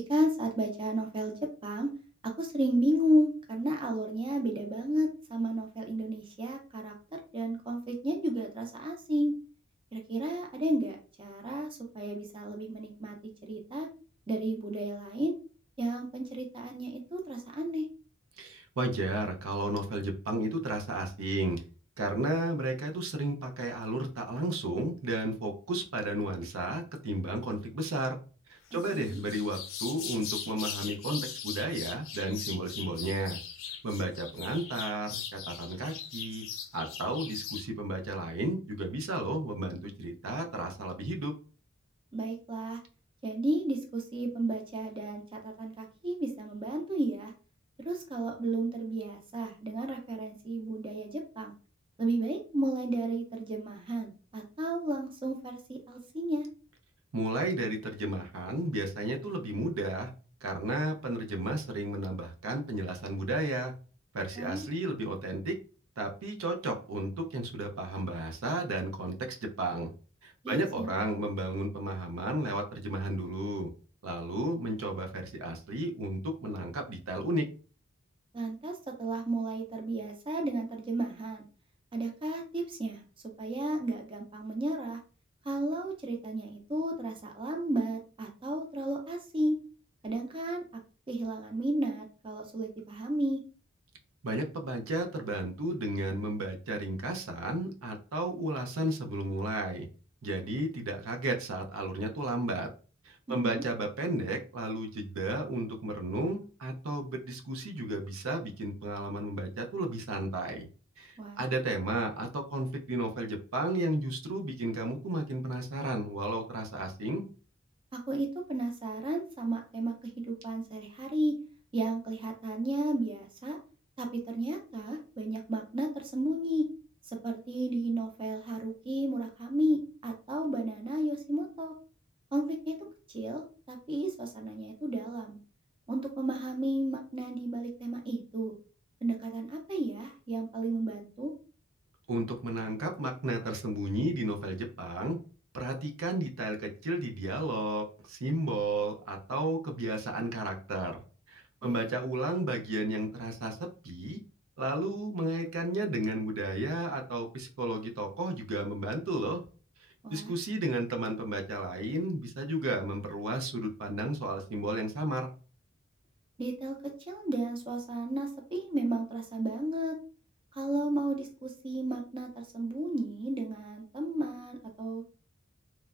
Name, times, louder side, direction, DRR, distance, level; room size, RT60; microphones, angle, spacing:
voice 1, 0.0-1.9 2.4-9.3 9.9-11.7 11.9-13.1 13.5-13.9 14.3-15.3 15.8-17.8 28.9-29.2 42.1-42.8 43.2-47.3 47.8-51.5 52.0-56.5 64.4-64.7 70.4-70.9 78.3-81.5 81.9-83.0 83.4-85.0 85.5-89.6 90.0-90.6 91.1-93.4 103.4-103.6 111.2-111.4 117.9-121.4 121.7-123.6 124.0-126.7 127.2-131.7 132.3-132.8 133.1-135.4 135.9-138.6 139.0-141.3 151.6-151.9 160.0-160.3 166.4-169.9 170.5-175.0, right 1 dB, 25° right, 3 dB, 0.4 m, -33 dB
voice 2, 18.4-21.6 22.0-28.2 28.5-33.4 33.8-36.4 36.7-41.3 57.1-60.1 60.4-63.7 64.1-65.6 66.0-69.9 70.2-73.7 74.0-77.5 94.2-99.9 100.2-102.7 103.0-110.7 111.0-117.2 142.1-145.2 145.5-151.0 151.3-153.6 153.8-154.2 154.6-159.4 160.1-165.3, right 1 dB, 90° right, 4 dB, 0.5 m, -33 dB
sound 1, 28.7-37.7, left 8 dB, 75° left, 0.4 m, -40 dB
3.0 x 2.1 x 2.4 m, 0.36 s
head